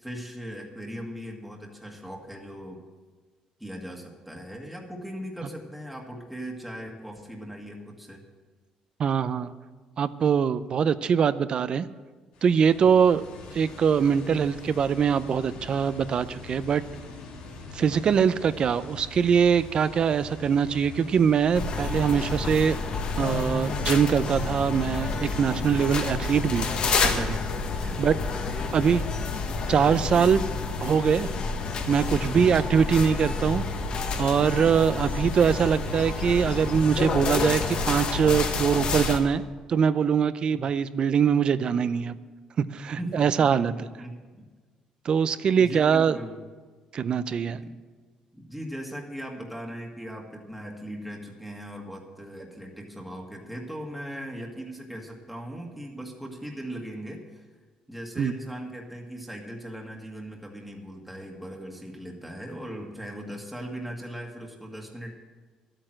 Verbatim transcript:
Fish aquarium भी एक बहुत अच्छा शौक है जो किया जा सकता है, या कुकिंग भी कर सकते हैं आप, उठ के चाय कॉफी बनाइए खुद से। हाँ हाँ, आप बहुत अच्छी बात बता रहे हैं। तो ये तो एक मेंटल हेल्थ के बारे में आप बहुत अच्छा बता चुके हैं, बट फिज़िकल हेल्थ का क्या, उसके लिए क्या क्या ऐसा करना चाहिए? क्योंकि मैं पहले हमेशा से जिम करता था, मैं एक नेशनल लेवल एथलीट भी हूँ, बट अभी चार साल हो गए मैं कुछ भी एक्टिविटी नहीं करता हूँ। और अभी तो ऐसा लगता है कि अगर मुझे बोला जाए कि पाँच फ्लोर ऊपर जाना है तो मैं बोलूँगा कि भाई इस बिल्डिंग में मुझे जाना ही नहीं है अब। ऐसा हालत है। तो उसके लिए जी क्या बिल्कुल। करना चाहिए? जी, जैसा कि आप बता रहे हैं कि आप इतना एथलीट रह चुके हैं और बहुत एथलेटिक स्वभाव के थे, तो मैं यकीन से कह सकता हूँ कि बस कुछ ही दिन लगेंगे। जैसे हम्म। इंसान कहते हैं कि साइकिल चलाना जीवन में कभी नहीं भूलता है, एक बार अगर सीख लेता है और चाहे वो दस साल भी ना चलाए, फिर उसको दस मिनट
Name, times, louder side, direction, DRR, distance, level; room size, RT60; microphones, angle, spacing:
voice 1, 0.0-2.8 3.6-8.2 27.8-29.1 32.3-32.6 34.3-34.5 43.0-44.5 45.6-46.4 47.6-47.8 48.3-57.4 57.9-65.1, equal, 5° right, 0 dB, 1.7 m, -39 dB
voice 2, 9.0-9.5 10.0-11.9 12.4-13.2 13.5-16.8 17.7-22.8 23.2-26.7 27.0-27.4 28.0-28.1 28.7-29.0 29.7-30.4 30.8-31.3 31.9-33.6 34.2-39.4 39.7-42.1 42.7-43.7 45.0-46.2 46.9-47.6 58.2-58.3, right 7 dB, 45° right, 15 dB, 0.5 m, -23 dB
sound 1, 12.3-25.9, left 3 dB, 85° left, 2.8 m, -43 dB
sound 2, 21.5-39.2, left 4 dB, 55° left, 1.5 m, -29 dB
12.0 x 8.9 x 7.7 m, 1.4 s
cardioid pair, 105°, 2 cm